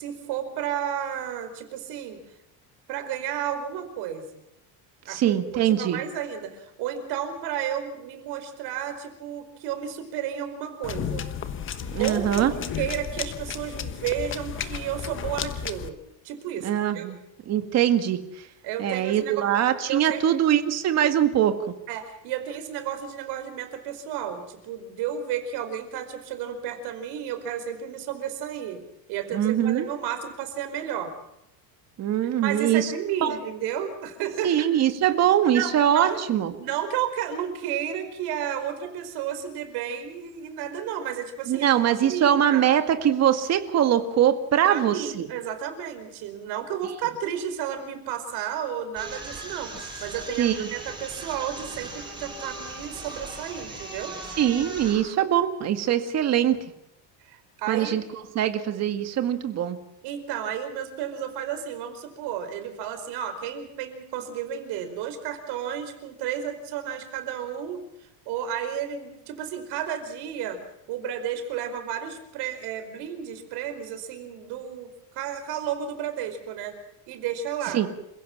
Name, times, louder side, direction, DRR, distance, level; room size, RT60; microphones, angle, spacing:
voice 1, 0.0-2.2 2.9-4.4 5.1-11.3 11.9-12.5 12.8-16.0 16.2-17.1 18.6-19.5 19.9-20.4 21.9-28.8 29.1-31.1 32.4-34.7 35.5-36.2 36.6-41.7 42.0-42.7 44.6-49.7 50.0-54.1 57.2-58.0 60.0-67.8 68.2-70.6 70.9-76.8 77.1-77.8, right 9 dB, 60° right, 7 dB, 5.0 m, -32 dB
voice 2, 5.1-6.0 11.9-12.5 16.6-17.2 17.5-18.2 18.8-21.6 29.3-29.9 32.0-32.9 33.2-33.4 34.4-36.5 41.5-45.3 50.4-50.7 54.4-56.6 57.7-58.0 58.3-59.8 77.7-77.9, right 10 dB, 35° right, 8 dB, 1.9 m, -22 dB
sound 1, 10.8-15.9, left 8 dB, 25° left, 1.2 m, -33 dB
sound 2, 49.0-55.0, right 2 dB, 10° right, 6.3 m, -39 dB
28.5 x 16.0 x 7.4 m, 0.84 s
cardioid pair, 175°, 45 cm